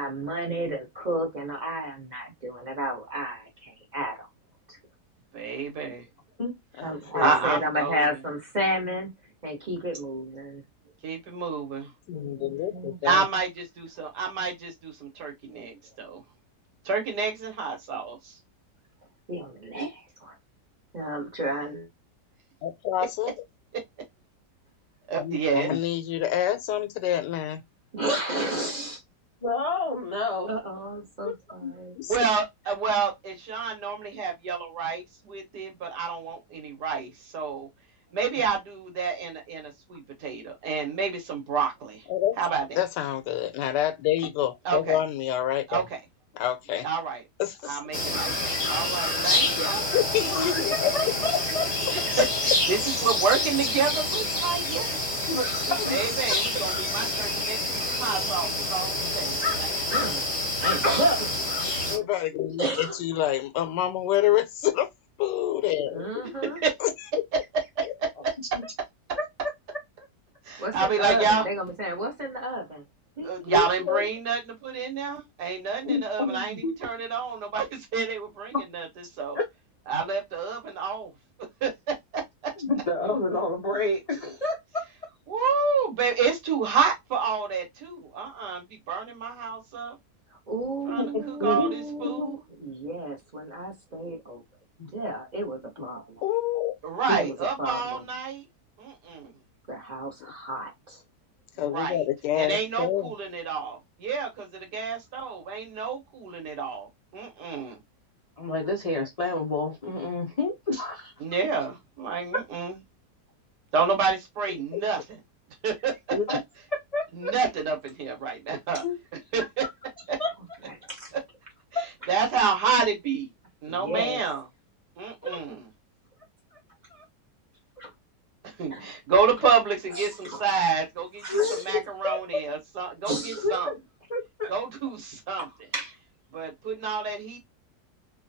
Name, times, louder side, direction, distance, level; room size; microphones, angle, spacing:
voice 1, 0.0-4.3 4.7-4.8 6.8-9.1 9.4-10.6 12.1-13.0 15.7-15.8 19.3-20.4 20.9-21.9 27.9-29.0 30.5-32.0 59.9-60.3 60.6-61.5 62.6-63.0 65.9-66.6 70.6-72.8 73.2-73.3 83.0-83.1 90.5-94.4 94.9-96.2 97.2-98.0 99.7-101.0 120.6-121.1 123.7-124.2 127.8-127.9 128.7-129.0 129.9-130.5 131.2-131.6 133.0-133.5 135.4-135.5 135.7-135.9, right 1 dB, 35° right, 0.8 m, -31 dB
voice 2, 5.3-6.0 7.2-8.0 11.0-11.9 13.0-16.2 16.9-18.3 25.1-25.7 32.1-37.7 38.1-42.0 42.4-42.8 44.7-45.0 45.7-45.8 46.8-47.2 47.7-49.8 51.9-52.3 52.7-55.0 55.7-60.0 66.6-66.7 70.5-71.4 73.2-76.5 76.8-78.9 79.2-79.4 79.9-81.1 81.6-81.7 82.1-82.2 85.3-90.0 90.9-92.4 96.8-98.5 98.8-99.3 101.7-102.0 102.4-107.8 111.2-112.7 113.7-115.0 115.6-116.0 116.3-116.4 117.2-118.8 119.3-119.6 122.1-123.3 123.6-124.4 125.0-125.6 128.6-131.2 131.5-133.7 134.5-135.5 136.3-137.4, right 5 dB, 75° right, 1.6 m, -28 dB
voice 3, 6.8-7.4 12.1-13.2 22.6-23.3 25.2-27.6 32.0-32.1 42.1-42.4 42.8-45.8 46.3-46.9 47.4-47.8 49.6-49.7 49.9-51.1 52.2-52.3 61.8-64.9 65.2-66.2 66.8-66.9 67.2-67.3 67.8-67.9 73.8-74.0 96.2-96.8 101.6-103.1 114.7-114.9, left 12 dB, 80° left, 1.2 m, -27 dB
voice 4, 29.4-30.5 31.2-31.3 31.6-31.7 50.3-50.6 50.9-51.6 55.3-56.2 61.9-62.1 68.5-68.7 69.1-69.5 73.4-73.7 75.8-76.7 79.3-79.4 82.6-84.6 91.0-91.8 92.0-92.3 97.1-97.2 108.4-111.1 112.3-112.4 116.1-116.4 116.9-117.3 118.8-119.0 119.4-119.5 120.2-120.3 125.2-125.4 126.9-127.0 131.3-132.4 133.4-133.7 134.1-134.5, left 2 dB, 65° left, 0.3 m, -29 dB
sound 1, 47.9-62.0, left 2 dB, 25° left, 0.6 m, -27 dB
3.1 x 2.2 x 2.6 m
omnidirectional pair, 1.8 m